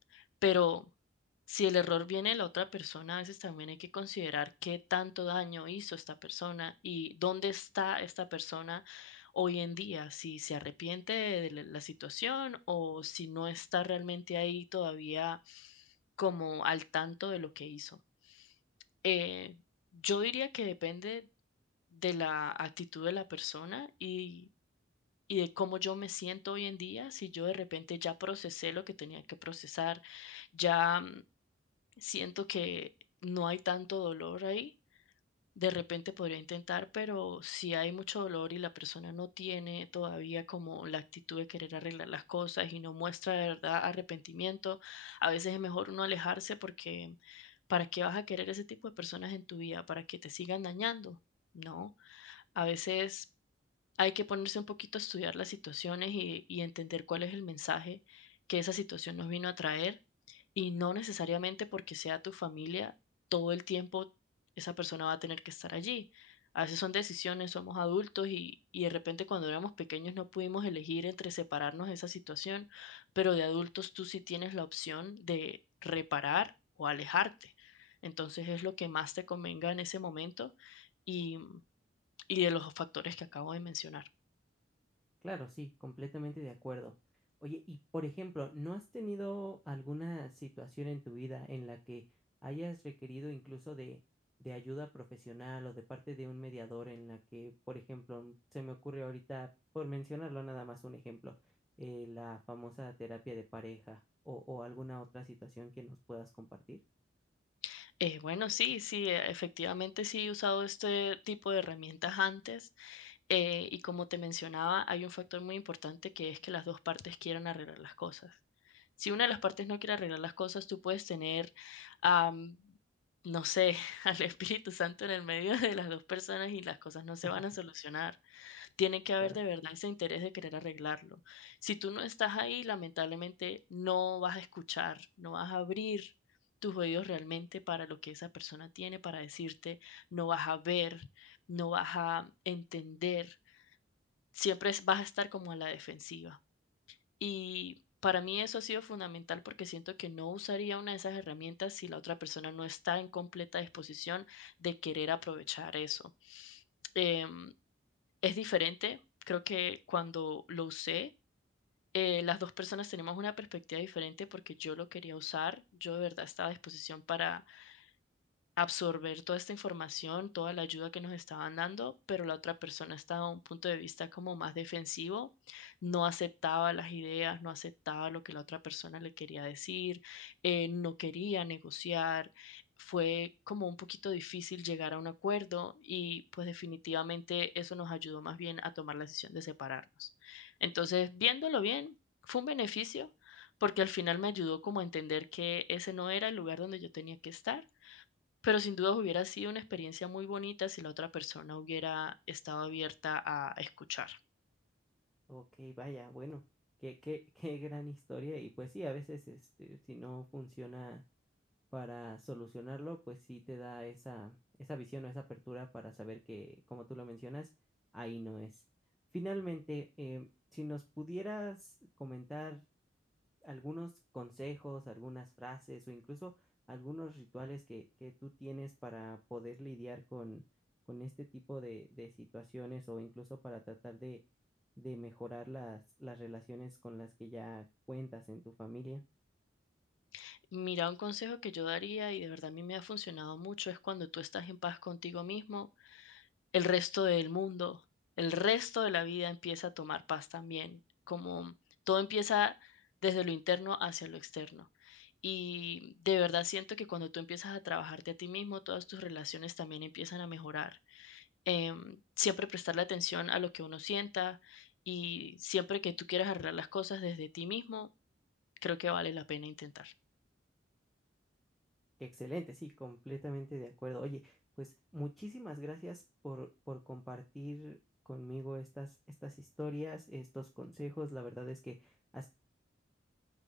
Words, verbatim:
Pero si el error viene de la otra persona, a veces también hay que considerar qué tanto daño hizo esta persona y dónde está esta persona hoy en día, si se arrepiente de la la situación o si no está realmente ahí todavía como al tanto de lo que hizo. Eh, yo diría que depende de la actitud de la persona y y de cómo yo me siento hoy en día, si yo de repente ya procesé lo que tenía que procesar, ya mm, siento que no hay tanto dolor ahí, de repente podría intentar, pero si hay mucho dolor y la persona no tiene todavía como la actitud de querer arreglar las cosas y no muestra de verdad arrepentimiento, a veces es mejor uno alejarse porque ¿para qué vas a querer ese tipo de personas en tu vida? ¿Para que te sigan dañando? No. A veces hay que ponerse un poquito a estudiar las situaciones y, y entender cuál es el mensaje que esa situación nos vino a traer y no necesariamente porque sea tu familia, todo el tiempo esa persona va a tener que estar allí. A veces son decisiones, somos adultos y, y de repente cuando éramos pequeños no pudimos elegir entre separarnos de esa situación, pero de adultos tú sí tienes la opción de reparar o alejarte. Entonces es lo que más te convenga en ese momento y, y de los factores que acabo de mencionar. Claro, sí, completamente de acuerdo. Oye, y por ejemplo, ¿no has tenido alguna situación en tu vida en la que hayas requerido incluso de, de ayuda profesional o de parte de un mediador en la que, por ejemplo, se me ocurre ahorita, por mencionarlo nada más un ejemplo, eh, la famosa terapia de pareja o, o alguna otra situación que nos puedas compartir? Eh, bueno, sí, sí, eh, efectivamente sí he usado este tipo de herramientas antes. Eh, y como te mencionaba, hay un factor muy importante que es que las dos partes quieran arreglar las cosas. Si una de las partes no quiere arreglar las cosas, tú puedes tener, am, no sé, al Espíritu Santo en el medio de las dos personas y las cosas no se van a solucionar. Tiene que haber Claro, de verdad ese interés de querer arreglarlo. Si tú no estás ahí, lamentablemente no vas a escuchar, no vas a abrir tus oídos realmente para lo que esa persona tiene para decirte, no vas a ver, no vas a entender, siempre es- vas a estar como a la defensiva. Y para mí eso ha sido fundamental porque siento que no usaría una de esas herramientas si la otra persona no está en completa disposición de querer aprovechar eso. Em, es diferente, creo que cuando lo usé, eh, las dos personas tenemos una perspectiva diferente porque yo lo quería usar, yo de verdad estaba a disposición para absorber toda esta información, toda la ayuda que nos estaban dando, pero la otra persona estaba a un punto de vista como más defensivo, no aceptaba las ideas, no aceptaba lo que la otra persona le quería decir, eh, no quería negociar, fue como un poquito difícil llegar a un acuerdo y pues definitivamente eso nos ayudó más bien a tomar la decisión de separarnos. Entonces, viéndolo bien, fue un beneficio porque al final me ayudó como a entender que ese no era el lugar donde yo tenía que estar, pero sin duda hubiera sido una experiencia muy bonita si la otra persona hubiera estado abierta a escuchar. ok, vaya, bueno, qué, qué, qué gran historia. Y pues sí, a veces este, si no funciona para solucionarlo, pues sí te da esa, esa visión o esa apertura para saber que, como tú lo mencionas, ahí no es. Finalmente, em, si nos pudieras comentar algunos consejos, algunas frases o incluso algunos rituales que, que tú tienes para poder lidiar con, con este tipo de, de situaciones o incluso para tratar de, de mejorar las, las relaciones con las que ya cuentas en tu familia. Mira, un consejo que yo daría y de verdad a mí me ha funcionado mucho es cuando tú estás en paz contigo mismo, el resto del mundo, el resto de la vida empieza a tomar paz también, como todo empieza desde lo interno hacia lo externo. Y de verdad siento que cuando tú empiezas a trabajarte a ti mismo, todas tus relaciones también empiezan a mejorar. Em, siempre prestarle atención a lo que uno sienta y siempre que tú quieras arreglar las cosas desde ti mismo, creo que vale la pena intentar. Excelente, sí, completamente de acuerdo. Oye, pues muchísimas gracias por, por compartir conmigo estas, estas historias, estos consejos. La verdad es que has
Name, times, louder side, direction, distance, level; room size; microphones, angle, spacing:
voice 1, 0.1-0.9 1.5-15.8 16.2-17.9 18.4-18.5 19.0-19.6 19.9-21.3 21.9-24.5 25.3-31.2 32.0-32.9 33.2-34.7 35.6-51.2 51.5-53.2 54.0-60.0 60.3-62.9 63.3-64.1 64.6-76.5 76.8-77.7 78.0-81.6 82.3-84.0 107.6-118.3 119.0-122.6 123.2-136.1 136.6-143.3 144.3-146.4 147.2-147.7 148.0-156.6 157.0-157.5 158.2-159.0 159.3-161.1 161.9-167.8 168.6-191.9 192.3-198.0 198.4-204.2 240.1-246.2 246.5-247.8 248.2-250.8 251.1-251.5 251.9-252.7 253.0-267.9 268.6-269.9, left 8 dB, 90° left, 0.3 m, -36 dB
voice 2, 85.2-86.9 87.4-92.0 92.4-94.0 94.4-99.5 99.7-101.3 101.8-104.0 104.3-106.8 127.2-127.3 129.2-129.3 205.3-206.4 206.8-211.0 211.7-217.5 217.9-218.6 219.1-221.7 222.0-222.6 223.4-226.3 226.7-230.4 230.9-234.2 234.8-239.0 272.0-277.8 278.1-278.9 279.2-282.3, equal, ahead, 0.3 m, -44 dB
4.8 x 3.3 x 2.4 m
head